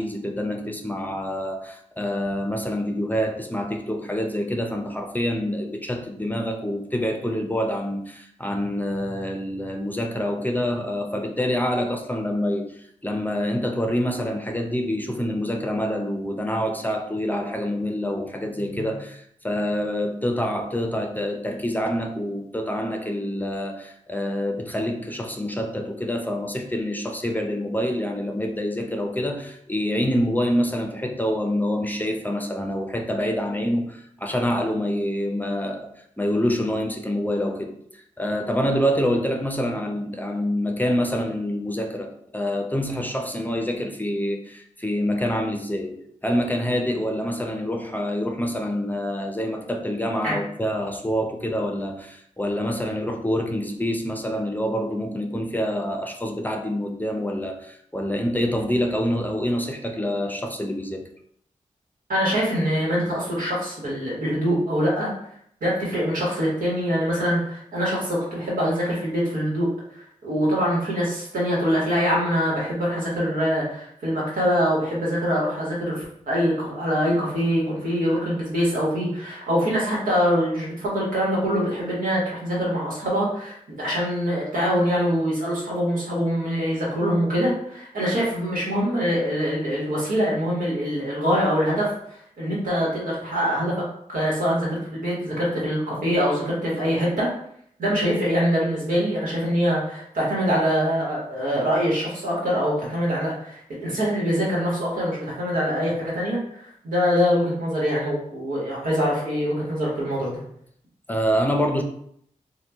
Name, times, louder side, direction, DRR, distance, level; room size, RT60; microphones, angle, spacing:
voice 1, 0.0-12.7 13.0-35.9 36.2-61.0 111.1-111.8, equal, 10° left, 3 dB, 0.5 m, -26 dB
voice 2, 62.1-65.1 65.6-69.7 69.9-97.3 97.8-110.4, equal, 85° right, -5 dB, 1.2 m, -24 dB
2.9 x 2.2 x 3.4 m, 0.68 s
cardioid pair, 40°, 14 cm